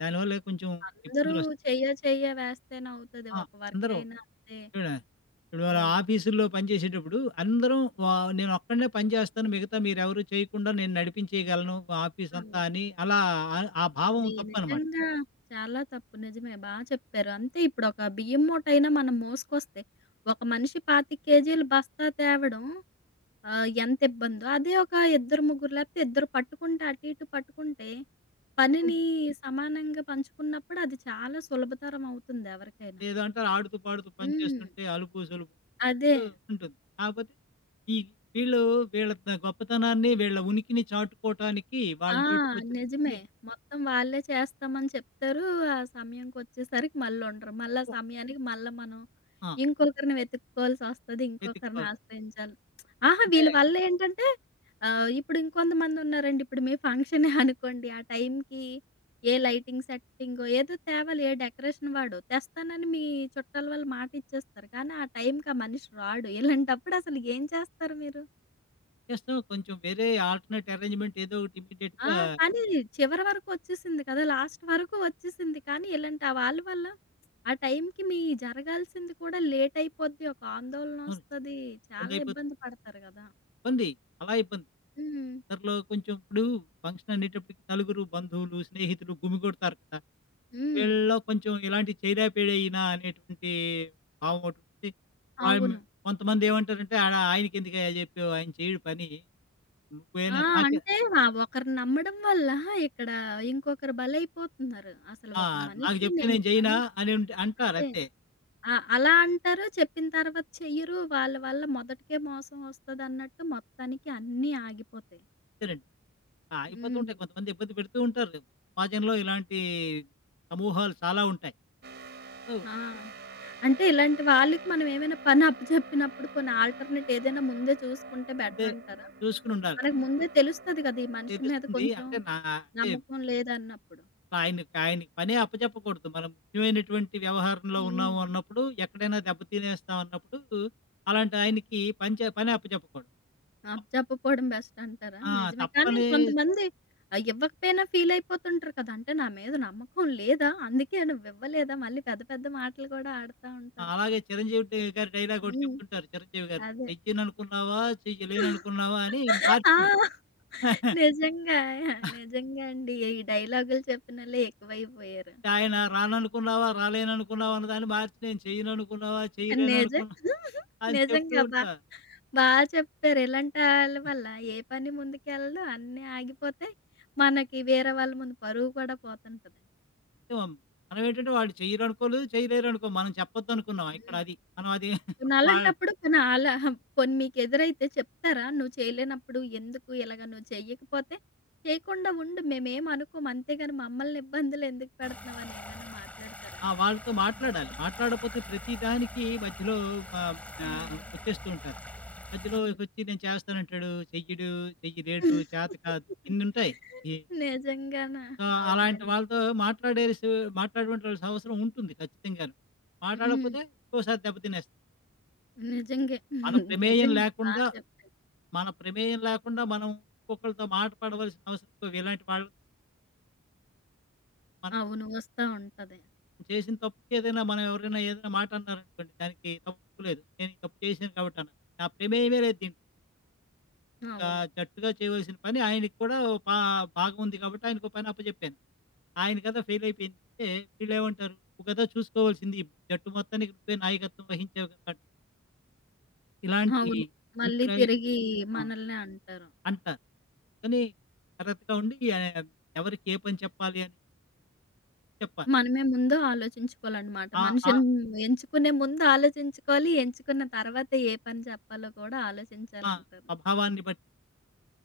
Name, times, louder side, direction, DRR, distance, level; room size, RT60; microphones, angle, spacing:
voice 1, 0.0-0.8 1.2-1.5 3.3-3.5 3.7-4.0 4.7-5.0 5.5-14.8 28.8-28.9 33.0-35.5 36.1-36.3 36.6-36.7 37.0-37.3 37.9-38.1 38.3-42.6 43.1-43.2 49.4-49.6 51.4-51.5 51.7-51.9 53.4-53.5 69.1-72.4 81.1-81.2 82.0-82.3 83.6-83.9 84.2-84.6 85.5-87.4 87.7-90.0 90.7-93.1 93.4-93.9 94.2-94.5 94.8-94.9 95.4-95.8 96.0-99.2 99.9-100.8 105.3-108.1 115.6-115.8 116.5-118.4 118.8-120.0 120.5-121.5 122.5-122.7 128.6-128.7 129.2-129.8 131.3-131.4 131.7-133.0 134.3-140.7 141.1-143.0 145.2-146.3 153.8-155.6 155.9-159.6 160.6-161.0 162.0-162.2 165.4-170.1 170.8-171.8 180.3-180.6 180.9-185.0 185.4-185.7 196.6-201.7 202.3-206.7 207.0-207.2 208.4-212.5 213.0-213.7 213.9-214.6 216.4-217.7 218.5-220.0 220.3-222.5 224.6-224.7 226.5-230.5 230.8-231.5 231.8-232.7 234.2-238.5 239.2-240.1 240.4-241.3 241.7-244.9 246.4-247.1 247.4-247.9 248.5-248.7 249.6-250.0 250.6-250.9 251.4-252.5 252.7-253.9 255.4-255.5 257.3-257.8 262.8-263.0 263.3-264.1, left 4 dB, 75° left, 1.1 m, -29 dB
voice 2, 0.8-4.2 4.5-4.7 5.7-5.9 12.3-12.6 14.2-15.3 15.5-19.8 20.3-22.8 23.4-28.0 28.6-33.0 34.2-34.7 35.8-36.3 42.1-49.1 49.6-50.3 50.6-52.5 53.0-54.4 54.8-58.8 59.2-63.3 63.5-64.4 64.7-68.3 72.0-77.0 77.5-83.3 85.0-85.4 90.5-90.9 95.4-95.8 100.3-106.8 107.8-108.0 108.6-115.0 116.7-117.2 122.6-123.1 123.4-129.1 129.8-132.2 132.7-134.0 137.8-138.2 143.6-146.7 147.1-153.9 155.5-155.8 156.6-156.9 158.4-158.6 159.3-160.2 160.5-165.3 169.5-171.7 171.9-172.0 172.3-176.7 177.2-179.4 184.0-184.2 185.2-191.2 191.6-196.6 200.6-201.0 202.5-202.8 205.2-205.4 207.3-209.1 213.1-213.6 215.6-217.6 224.7-226.0 234.0-234.4 246.7-247.0 247.4-249.5 255.5-262.9, left 3 dB, 50° left, 1.8 m, -29 dB
sound 1, 121.8-132.4, right 3 dB, 55° right, 6.1 m, -45 dB
sound 2, 195.0-202.6, left 1 dB, 5° left, 3.8 m, -44 dB
open air
head